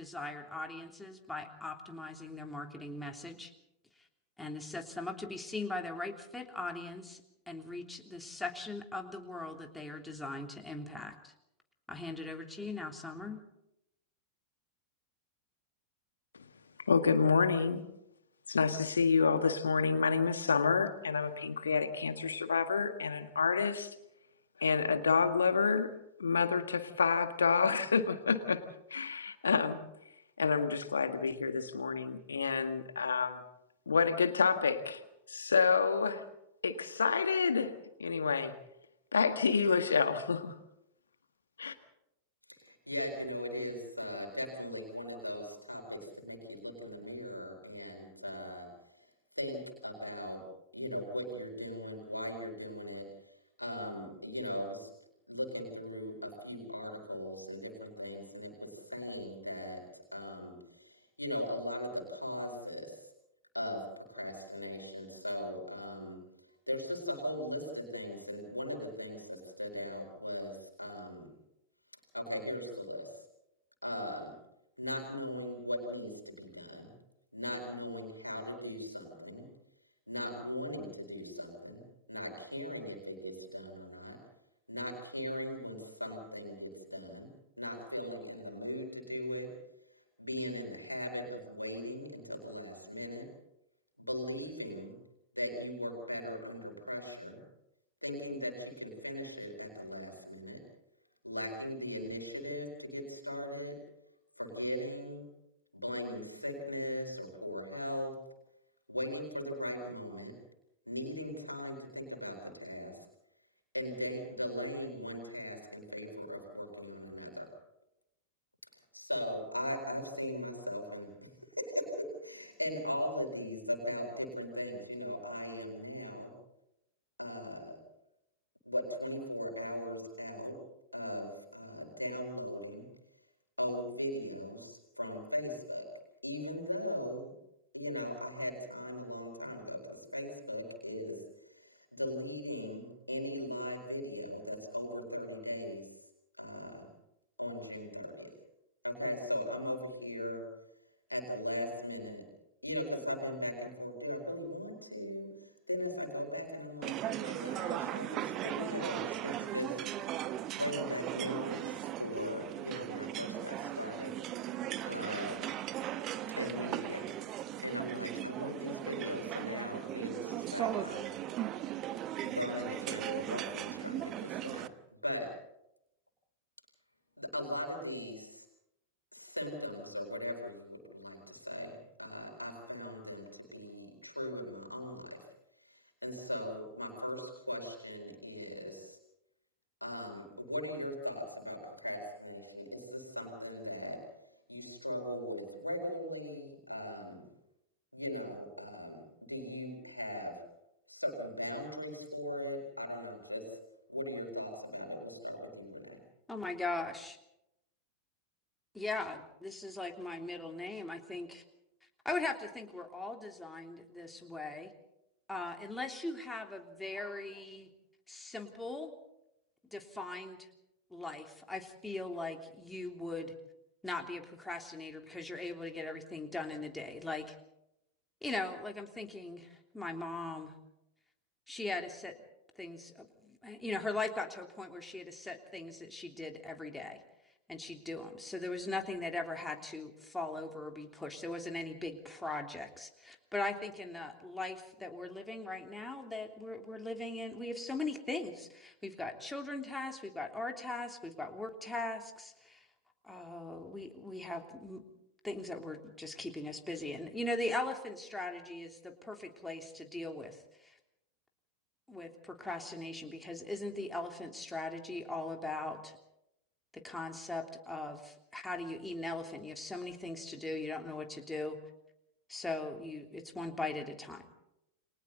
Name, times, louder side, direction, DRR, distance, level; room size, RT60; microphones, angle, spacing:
voice 1, 0.0-3.5 4.4-7.2 7.5-11.3 11.9-13.4 206.3-207.2 208.7-211.4 212.0-214.7 215.3-217.7 218.1-218.9 219.7-220.5 220.9-223.3 223.8-227.3 228.2-230.5 231.5-232.2 232.5-237.0 237.5-252.7 253.0-254.8 255.2-260.7 261.9-266.0 266.8-271.6 272.3-274.3, left 2 dB, 5° left, 2 dB, 3.2 m, -40 dB
voice 2, 16.9-17.9 18.5-23.9 24.6-25.9 26.2-28.6 28.9-29.8 30.4-33.4 33.9-35.0 35.3-36.2 36.6-38.6 39.1-40.6 41.6-41.7, left 5 dB, 70° left, 10 dB, 1.8 m, -28 dB
voice 3, 42.5-49.1 49.3-50.4 50.7-54.9 55.3-63.1 63.5-66.2 66.7-71.3 72.1-73.2 73.8-74.3 74.8-76.9 77.3-79.5 80.1-81.8 82.1-84.2 84.7-87.3 87.6-89.5 90.2-93.3 94.0-94.9 95.3-97.4 98.0-100.6 101.2-103.8 104.4-105.2 105.7-108.1 108.9-110.3 110.9-113.1 113.7-117.5 118.9-126.3 127.2-127.8 128.6-130.6 130.9-132.9 133.6-135.9 136.2-137.3 137.7-145.9 146.4-146.9 147.4-148.3 148.8-150.4 151.1-152.2 152.6-159.9 160.5-164.2 164.8-165.5 166.4-167.1 167.6-171.2 171.6-171.7 172.2-174.7 175.0-175.3 177.2-178.5 179.1-185.3 185.6-189.0 189.8-194.0 194.5-197.2 197.9-199.0 199.3-200.4 200.9-203.4 203.9-206.0, left 1 dB, 85° left, 4 dB, 4.3 m, -39 dB
sound 1, 156.8-174.7, right 12 dB, 35° right, 1.0 m, -38 dB
29.5 x 24.0 x 4.0 m, 0.82 s
figure-of-eight pair, 90°, 0 cm